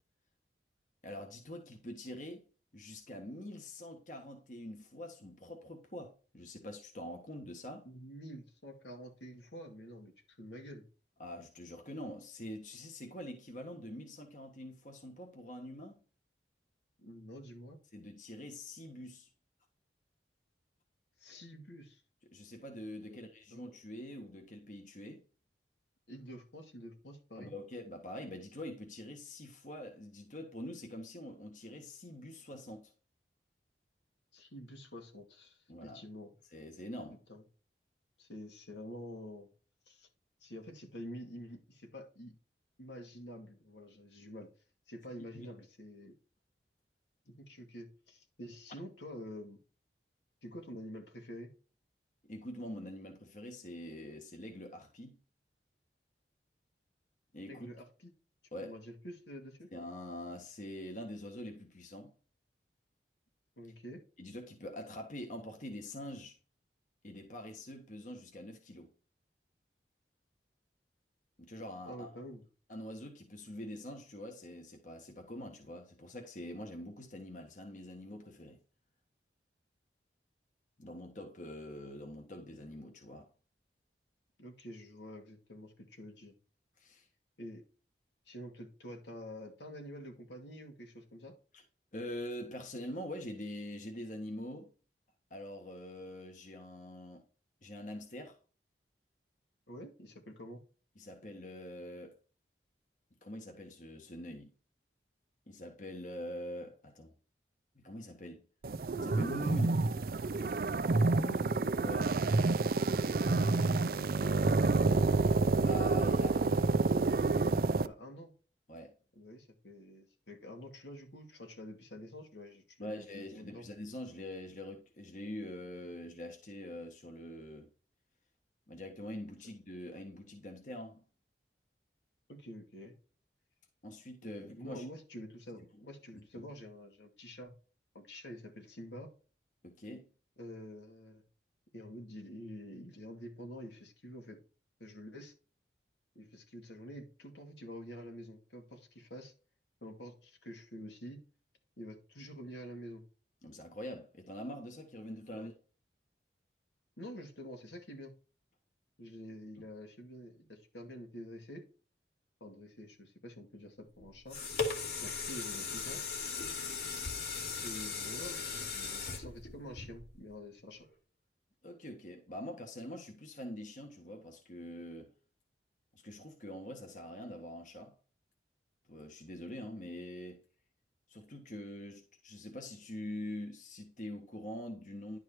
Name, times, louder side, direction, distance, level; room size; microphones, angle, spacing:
voice 1, 1.0-2.4 2.7-7.9 11.2-16.0 17.9-19.3 22.3-25.2 27.4-32.9 35.7-36.0 36.5-37.2 45.3-45.5 52.2-55.2 57.3-57.7 58.5-58.7 59.7-62.1 64.2-66.3 67.0-68.9 71.4-72.1 72.7-78.6 80.8-83.3 86.8-87.1 91.5-91.6 91.9-94.7 95.3-97.2 97.6-98.4 101.0-102.2 103.2-104.5 105.5-107.1 107.7-108.4 109.0-109.8 111.8-112.1 115.6-116.7 118.7-119.0 122.8-127.7 128.7-131.0 133.8-134.8 136.1-136.5 139.6-140.1 153.4-155.5 159.6-159.7 171.6-175.1 176.0-177.9 178.9-180.4 181.1-185.2, left 1 dB, 45° left, 1.5 m, -45 dB
voice 2, 7.8-10.8 17.0-17.8 21.2-22.0 23.1-23.6 26.1-27.5 34.3-36.3 37.3-37.4 38.2-39.5 39.9-40.1 40.4-42.3 42.8-44.5 44.9-46.1 47.3-49.6 50.4-51.5 57.5-58.1 58.6-59.7 63.6-64.0 71.9-72.5 84.4-86.3 87.4-87.6 88.3-91.3 99.7-100.6 111.0-111.6 113.2-115.2 117.8-118.3 119.2-123.7 132.3-132.9 134.2-137.5 137.9-139.1 140.4-141.2 141.7-144.4 144.8-145.3 146.1-149.3 149.8-151.2 151.8-153.0 155.3-155.5 157.0-158.1 159.0-161.6 162.4-164.4 164.8-166.0 167.6-170.9, equal, 85° left, 2.4 m, -48 dB
sound 1, 108.6-117.9, right 3 dB, 55° right, 0.5 m, -28 dB
sound 2, 164.0-170.3 170.8-170.9, left 4 dB, 65° left, 2.7 m, -38 dB
11.0 x 4.7 x 4.5 m
head